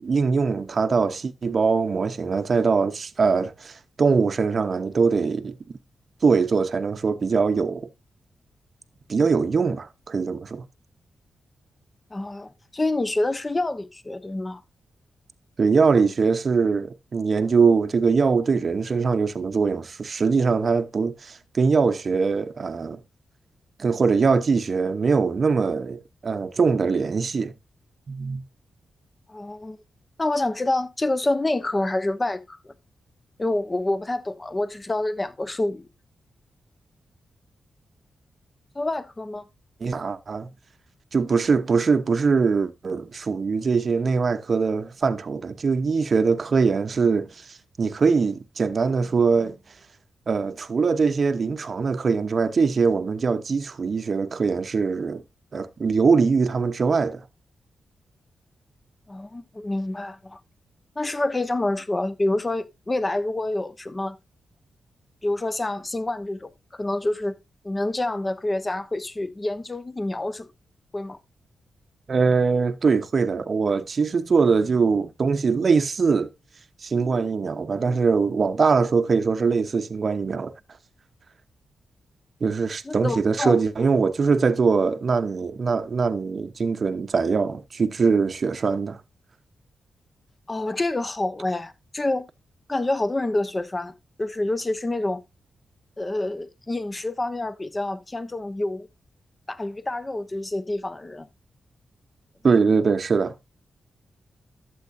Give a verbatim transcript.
应用它到细胞模型啊，再到呃动物身上啊，你都得做一做，才能说比较有比较有用吧，可以这么说。哦，所以你学的是药理学，对吗？对，药理学是你研究这个药物对人身上有什么作用，实实际上它不跟药学呃跟或者药剂学没有那么呃重的联系。哦，那我想知道这个算内科还是外科？因为我我我不太懂啊，我只知道这两个术语，算外科吗？就不是不是不是呃属于这些内外科的范畴的，就医学的科研是，你可以简单的说，呃，除了这些临床的科研之外，这些我们叫基础医学的科研是呃游离于他们之外的。哦，我明白了。那是不是可以这么说？比如说未来如果有什么，比如说像新冠这种，可能就是你们这样的科学家会去研究疫苗什么，会吗？呃，对，会的。我其实做的就东西类似新冠疫苗吧，但是往大了说，可以说是类似新冠疫苗的。就是那整体的设计，种这种因为我就是在做纳米纳纳米精准载药去治血栓的。哦，这个好哎，这个我感觉好多人得血栓，就是尤其是那种呃饮食方面儿比较偏重油、大鱼大肉这些地方的人。对对对，是的。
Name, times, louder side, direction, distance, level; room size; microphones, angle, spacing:
voice 1, 0.0-5.8 6.2-7.9 9.1-10.6 15.6-23.0 23.8-27.5 28.1-28.4 39.8-40.5 41.1-47.3 47.8-49.6 50.3-55.2 55.5-57.2 72.1-76.3 76.8-80.5 82.4-89.0 102.4-103.3, right 5 dB, 55° right, 0.9 m, -22 dB
voice 2, 12.1-14.6 29.3-29.8 30.2-32.7 33.4-35.9 38.7-39.4 59.1-60.4 61.0-64.2 65.2-67.4 67.6-70.5 70.9-71.2 82.8-83.6 90.5-92.3 92.7-93.9 94.2-95.2 96.0-98.9 99.5-101.3 102.4-102.5, left 2 dB, 30° left, 1.1 m, -27 dB
12.0 x 7.4 x 2.6 m
cardioid pair, 55°, 0 cm